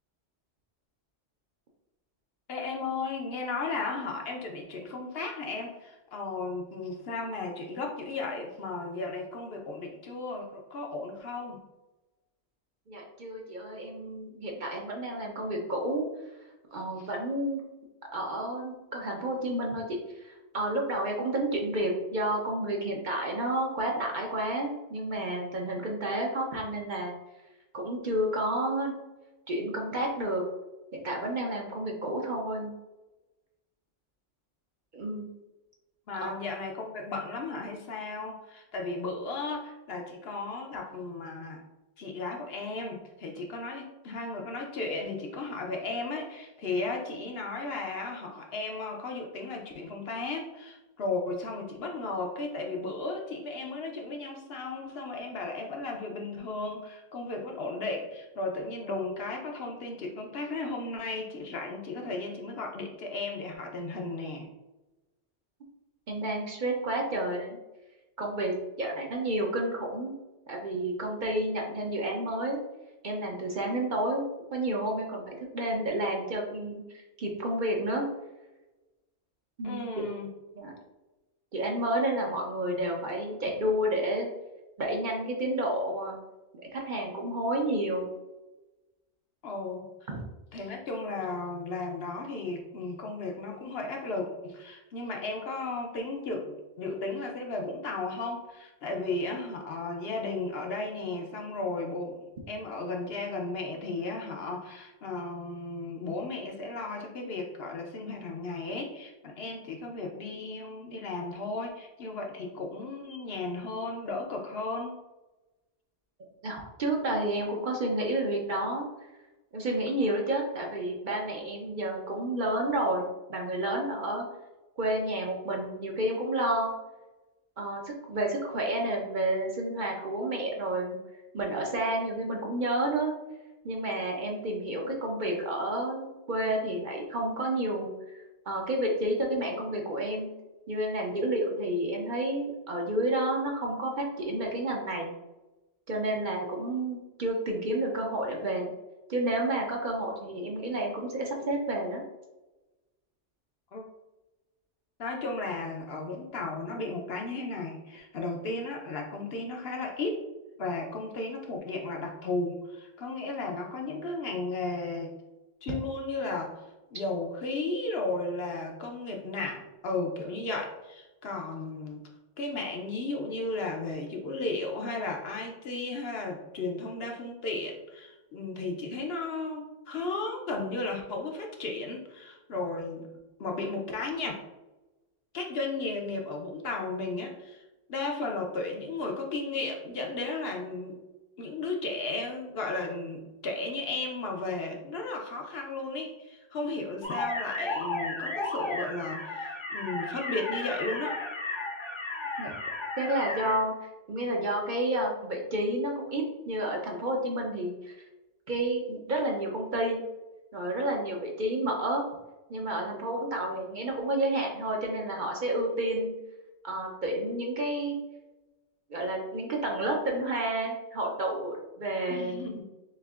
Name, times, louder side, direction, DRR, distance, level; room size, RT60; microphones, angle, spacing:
voice 1, 2.5-11.6 17.0-17.1 36.1-41.6 42.0-64.5 79.6-80.3 89.4-90.1 90.5-115.0 153.7-153.8 155.0-160.2 160.6-165.1 165.6-166.6 166.9-172.0 172.4-183.1 183.4-184.4 185.3-187.6 187.9-191.0 191.4-201.2 222.1-222.6, left 3 dB, 65° left, 2 dB, 0.9 m, -35 dB
voice 2, 12.9-16.1 16.7-17.6 18.1-27.1 27.7-28.9 29.5-30.4 30.9-32.7 34.9-35.3 36.2-36.3 66.1-67.6 68.2-70.1 70.5-72.6 73.0-74.3 74.5-78.1 79.6-80.1 80.6-80.7 81.5-84.3 84.8-86.2 86.7-88.1 90.1-90.2 116.4-118.9 119.5-124.2 124.8-126.7 127.6-131.0 131.3-133.1 133.6-140.3 140.7-145.1 145.9-148.7 149.1-152.0 202.4-202.5 203.0-208.0 208.5-210.0 210.5-212.1 212.5-216.1 216.6-218.0 218.9-222.6, right 1 dB, 50° right, 0 dB, 0.7 m, -30 dB
sound 1, 197.0-203.6, left 2 dB, 30° left, 0.6 m, -34 dB
6.5 x 2.5 x 2.4 m, 1.1 s
omnidirectional pair, 1.2 m